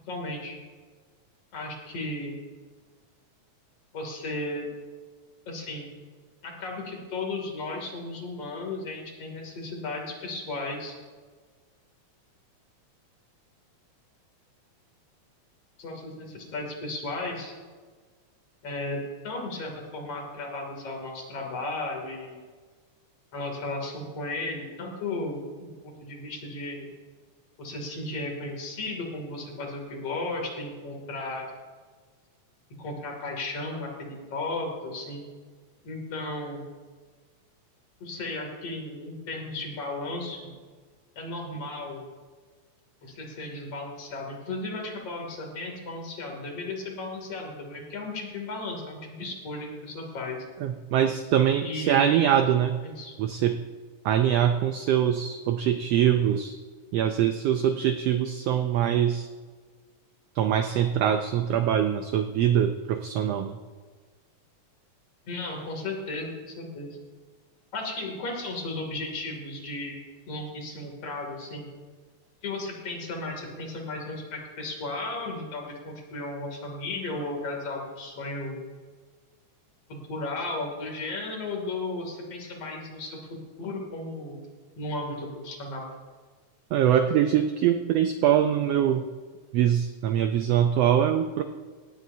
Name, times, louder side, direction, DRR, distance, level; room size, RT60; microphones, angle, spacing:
voice 1, 0.1-0.5 1.5-2.4 3.9-4.7 5.5-5.9 6.4-11.0 15.8-17.5 18.6-19.0 19.2-22.4 23.3-26.9 27.6-31.5 32.8-35.2 35.8-36.6 38.0-40.5 41.2-42.0 43.0-50.4 51.6-52.3 52.8-53.1 65.3-67.0 67.7-71.7 72.4-78.6 79.9-84.4 84.8-85.8, left 2 dB, 55° left, 0 dB, 3.6 m, -35 dB
voice 2, 50.6-52.8 53.2-53.6 54.0-56.6 56.9-59.3 60.4-63.6 86.7-89.1 89.5-91.4, right 10 dB, 80° right, 7 dB, 1.4 m, -23 dB
18.5 x 16.0 x 2.7 m, 1.5 s
omnidirectional pair, 3.5 m